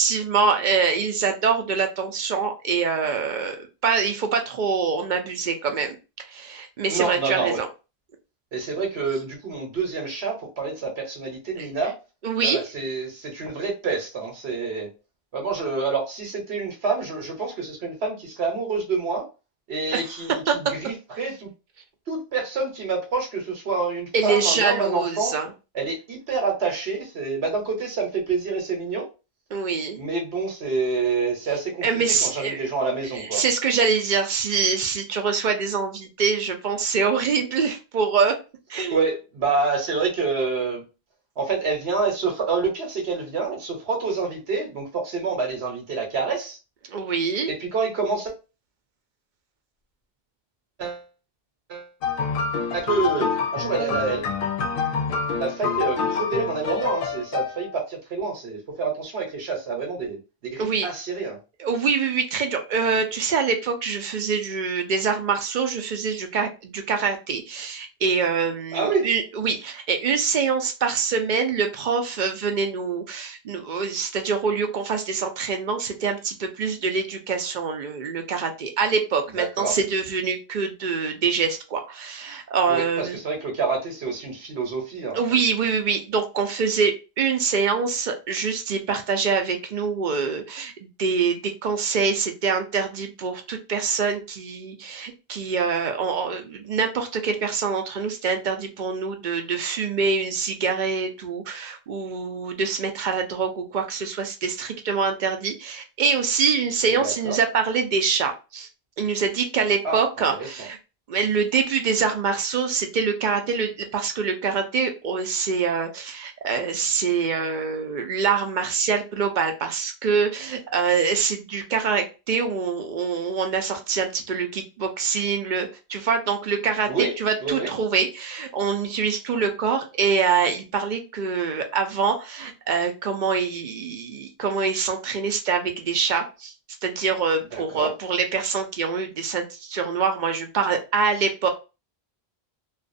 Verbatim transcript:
Effectivement, euh, ils adorent de l'attention et euh, pas, il faut pas trop en abuser quand même. Mais c'est Non, vrai, tu non, as non, ouais. raison. Et c'est vrai que du coup, mon deuxième chat, pour parler de sa personnalité, Nina, ah bah, Oui, c'est c'est une vraie peste, hein. C'est vraiment je. Alors, si c'était une femme, je, je pense que ce serait une femme qui serait amoureuse de moi et qui, qui grifferait tout- toute personne qui m'approche, que ce soit une elle est femme, un homme, un jalouse. enfant. Elle est hyper attachée. C'est, bah, d'un côté, ça me fait plaisir et c'est mignon, Oui. mais bon, c'est c'est assez Euh, Mais compliqué quand j'invite des c'est gens à la maison, c'est quoi. ce que j'allais dire. Si, si tu reçois des invités, je pense que c'est horrible pour eux. Ouais, bah c'est vrai que en fait elle vient, elle se fr- alors, le pire c'est qu'elle vient, elle se frotte aux invités, donc forcément bah, les invités la caressent, et Oui. puis quand ils commencent à que franchement elle, a elle a failli euh, crever mon ami à moi, hein, c'est- ça a failli partir très loin, il faut faire attention avec les chats, ça a vraiment des, des griffes Oui. acérées, hein. Oui, oui, oui, très dur. Euh, tu sais, à l'époque, je faisais du- des arts martiaux, je faisais du, ka- du karaté. Et euh, Ah oui, une- oui, et une séance par semaine, le prof venait nous, nous- c'est-à-dire au lieu qu'on fasse des entraînements, c'était un petit peu plus de l'éducation, le, le karaté. À l'époque, maintenant, c'est d'accord. devenu que de, des gestes, quoi. Oui, parce que Euh, c'est vrai que le karaté c'est aussi une philosophie, hein, oui, presque. oui, oui, oui. Donc, on faisait une séance, juste il partageait avec nous euh, des, des conseils. C'était interdit pour toute personne qui, qui euh, en- n'importe quelle personne d'entre nous, c'était interdit pour nous de, de fumer une cigarette ou, ou de se mettre à la drogue ou quoi que ce soit. C'était strictement interdit. Et aussi, une séance, il nous a D'accord. parlé des chats. Il nous a dit qu'à Ah, l'époque, intéressant. mais le début des arts martiaux, c'était le karaté, le- parce que le karaté, oh, c'est euh, euh, c'est euh, l'art martial global, parce que euh, c'est du karaté où on, on a sorti un petit peu le kickboxing, le, tu vois, donc le karaté, Oui, tu vas oui, tout oui. trouver, on utilise tout le corps, et euh, il parlait que avant, euh, comment il, comment il s'entraînait, c'était avec des chats. C'est-à-dire euh, pour, euh, D'accord. pour les personnes qui ont eu des ceintures noires, moi je parle à l'époque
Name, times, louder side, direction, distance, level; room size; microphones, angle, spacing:
voice 1, 0.0-7.7 11.6-11.7 12.2-12.6 19.9-20.0 20.5-20.6 24.1-25.5 29.5-30.0 31.8-32.6 33.1-38.4 38.7-39.0 46.9-47.5 60.6-60.9 61.6-83.2 85.1-90.7 91.0-108.7 109.0-110.8 111.1-136.5 136.8-141.5, right 5 dB, 60° right, 0.6 m, -25 dB
voice 2, 6.9-7.6 8.5-11.9 12.4-14.9 15.3-19.2 19.7-21.5 22.1-25.3 25.7-29.1 30.0-33.4 38.9-40.8 41.4-46.6 47.5-48.3 50.8-51.0 51.7-51.9 52.7-54.2 55.4-61.4 68.7-69.1 79.4-79.7 82.7-85.4 106.9-107.4 109.8-110.0 110.3-110.5 126.9-127.2 127.4-127.7 137.5-137.9, right 4 dB, 80° right, 1.1 m, -27 dB
sound 1, 52.0-57.8, left 5 dB, 65° left, 0.7 m, -27 dB
2.4 x 2.2 x 2.5 m
omnidirectional pair, 1.1 m